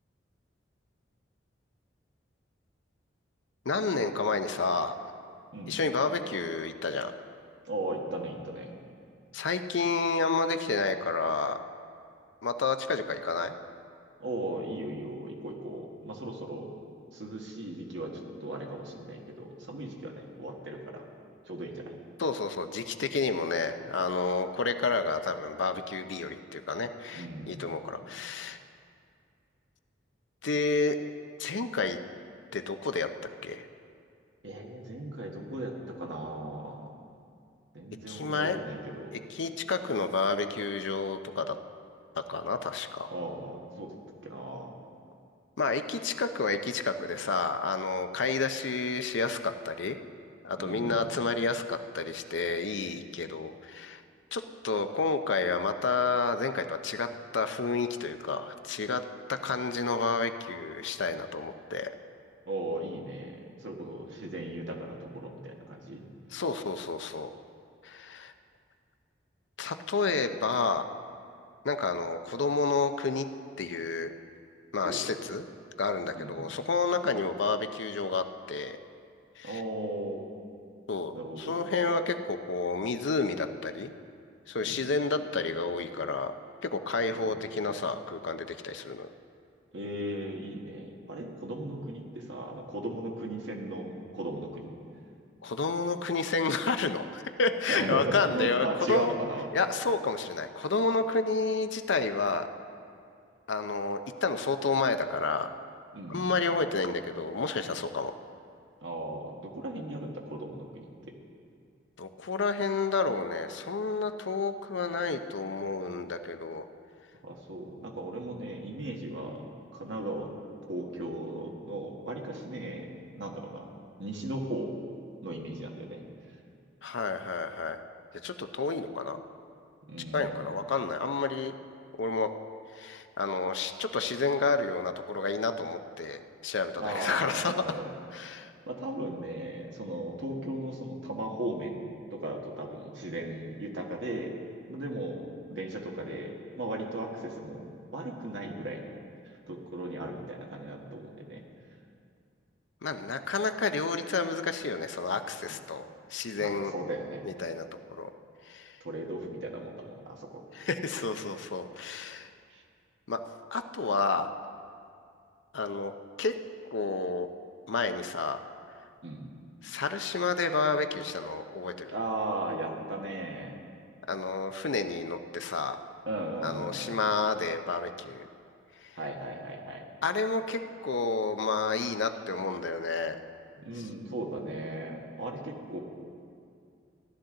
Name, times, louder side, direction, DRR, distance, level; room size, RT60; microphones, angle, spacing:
voice 1, 3.7-5.0 5.7-7.1 9.3-11.6 12.4-13.5 22.2-28.6 30.4-31.0 31.4-32.0 32.5-33.1 33.4-33.7 38.1-38.6 39.3-41.6 42.1-43.1 45.6-50.0 50.4-54.0 54.3-57.1 57.3-59.0 59.3-61.9 66.3-67.3 67.8-68.3 69.6-70.9 71.6-73.3 73.6-74.1 74.7-75.4 75.8-78.8 79.4-79.6 80.9-83.9 84.5-86.3 86.6-89.1 95.4-99.1 99.5-102.5 103.5-105.5 106.1-108.1 112.0-116.7 126.8-127.8 128.2-129.2 130.1-131.5 132.0-132.3 132.7-137.5 138.1-138.5 152.8-156.7 157.3-157.7 158.0-158.1 158.5-158.8 160.5-162.3 163.1-163.2 163.5-164.3 165.5-165.9 166.2-166.3 166.7-167.3 167.7-168.4 169.6-171.9 174.1-175.8 176.4-178.3 178.8-179.0 180.0-183.2, left 4 dB, 80° left, 9 dB, 0.6 m, -30 dB
voice 2, 7.6-8.7 14.2-16.7 17.1-21.0 21.4-21.9 27.1-27.7 34.4-36.9 37.7-39.1 43.1-43.9 44.2-44.7 50.6-51.0 62.4-66.1 74.8-75.0 76.1-76.5 79.4-80.2 81.1-81.6 84.6-84.8 87.1-87.4 89.7-94.7 97.7-99.5 105.9-106.3 108.8-110.9 117.2-119.4 119.7-120.3 120.7-122.9 123.1-123.7 124.0-124.7 125.2-126.0 129.9-130.4 136.8-137.9 138.6-141.8 142.1-144.4 144.7-147.7 147.9-148.9 149.2-151.4 156.4-157.3 158.8-160.4 162.5-162.6 169.0-169.3 171.9-173.5 176.0-177.0 178.9-179.8 183.6-185.8, right 1 dB, 80° right, 1 dB, 1.6 m, -37 dB
15.5 x 11.5 x 3.8 m, 2.3 s
head